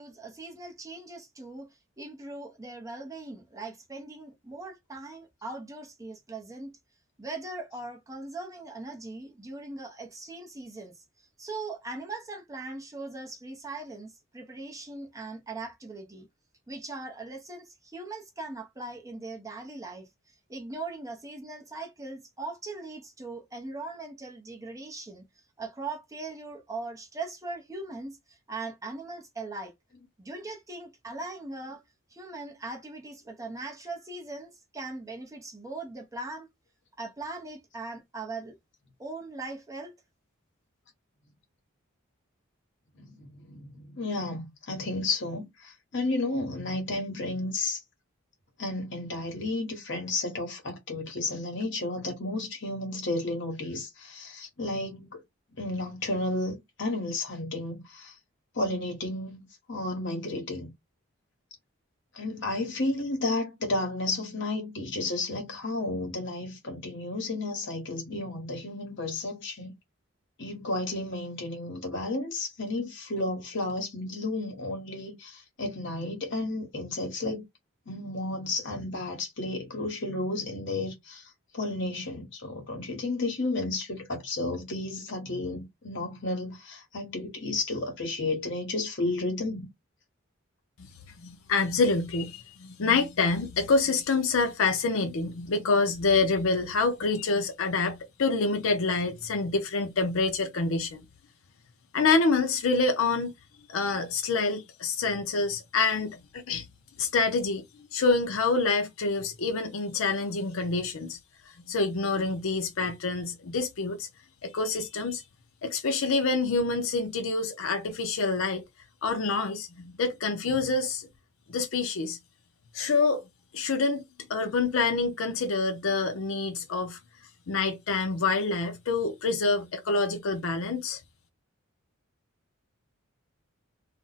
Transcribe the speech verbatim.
Seasonal changes to improve their well-being, like spending more time outdoors is pleasant weather or conserving energy during uh, extreme seasons. So animals and plants shows us resilience, preparation and adaptability, which are lessons humans can apply in their daily life. Ignoring a seasonal cycles often leads to environmental degradation, a crop failure, or stress for humans and animals alike. Don't you think aligning uh, human activities with the natural seasons can benefit both the plant, a planet and our own life health? Yeah, I think so. And you know, nighttime brings an entirely different set of activities in the nature that most humans rarely notice, like nocturnal animals hunting, pollinating, or migrating. And I feel that the darkness of night teaches us like how the life continues in our cycles beyond the human perception. You quietly maintaining the balance. Many flo- flowers bloom only at night, and insects like moths and bats play crucial roles in their pollination. So, don't you think the humans should observe these subtle nocturnal activities to appreciate the nature's full rhythm? Absolutely. Nighttime ecosystems are fascinating because they reveal how creatures adapt to limited lights and different temperature conditions. And animals rely on uh, stealth sensors and strategy, showing how life thrives even in challenging conditions. So, ignoring these patterns disputes ecosystems, especially when humans introduce artificial light or noise that confuses the species. So, shouldn't urban planning consider the needs of nighttime wildlife to preserve ecological balance?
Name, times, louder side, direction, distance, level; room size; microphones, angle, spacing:
voice 1, 0.0-6.7 7.2-16.3 16.7-29.7 30.2-31.8 32.1-36.5 37.0-38.5 39.0-39.9, right 3 dB, 15° right, 0.5 m, -40 dB
voice 2, 43.0-45.5 45.9-47.8 48.6-55.2 55.6-58.1 58.6-59.4 59.7-60.7 62.2-69.7 70.4-77.4 77.9-81.2 81.5-89.7, left 2 dB, 55° left, 1.2 m, -32 dB
voice 3, 91.2-101.0 101.9-103.3 103.7-106.7 107.0-107.6 107.9-111.2 111.7-114.1 114.4-115.2 115.6-118.6 119.0-121.1 121.5-122.2 122.7-123.2 123.5-124.0 124.3-127.0 127.5-131.0, left 3 dB, 70° left, 0.5 m, -27 dB
2.5 x 2.0 x 3.9 m
head